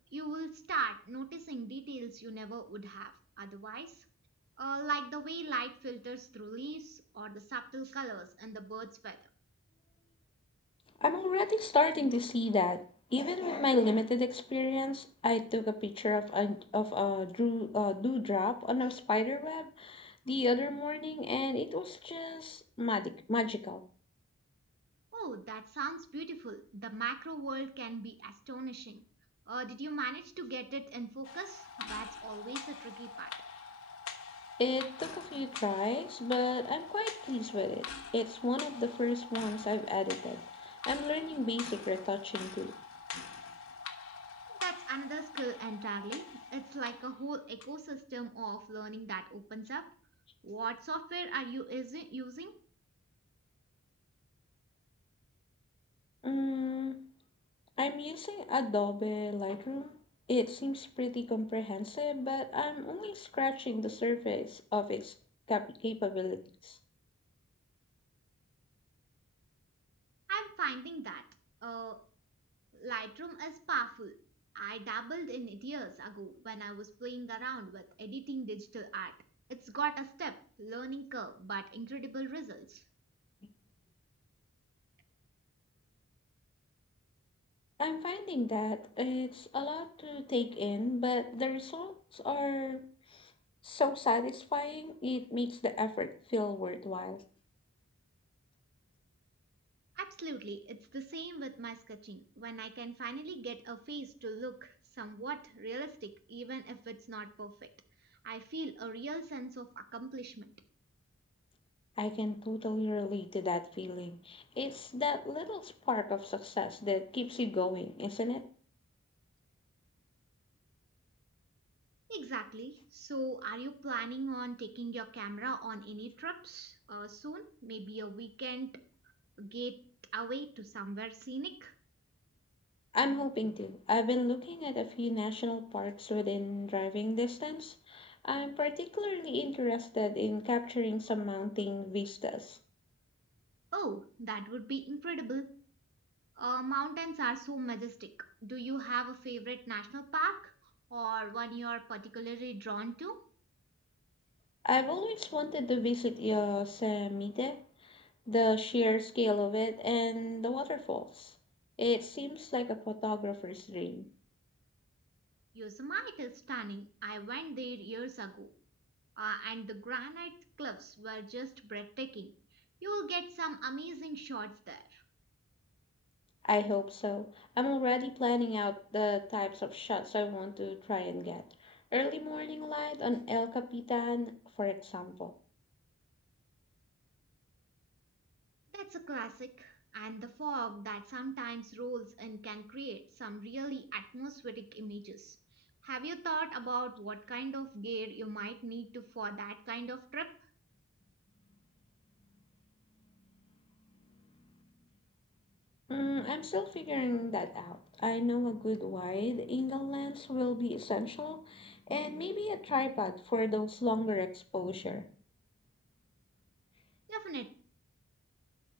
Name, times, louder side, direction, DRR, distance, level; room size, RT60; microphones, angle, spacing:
voice 1, 0.1-3.1 3.4-3.9 4.6-9.2 25.1-29.0 29.5-33.3 44.5-49.8 50.4-52.5 70.3-71.2 71.6-72.0 72.7-74.1 74.5-79.1 79.6-80.3 80.6-82.8 100.0-107.5 108.2-110.5 122.1-128.7 129.4-129.7 130.1-131.7 143.7-145.5 146.4-148.1 148.4-150.5 150.9-153.2 165.5-168.5 169.2-170.3 170.6-172.3 172.8-175.0 188.7-195.3 195.8-200.3 217.1-217.5, right 4 dB, 50° right, 10 dB, 0.9 m, -39 dB
voice 2, 11.0-12.8 13.1-23.8 34.6-37.9 38.1-42.7 56.2-57.0 57.8-59.9 60.3-65.1 65.5-66.8 87.8-92.8 93.1-93.3 93.6-97.2 112.0-118.4 132.9-142.6 154.6-161.3 161.8-164.1 176.4-184.3 184.6-185.3 205.9-215.1, left 3 dB, 25° left, 11 dB, 0.6 m, -33 dB
sound 1, 31.2-47.2 47.6-47.7, left 6 dB, 80° left, 1.2 m, -45 dB
12.5 x 5.2 x 4.9 m, 0.43 s
head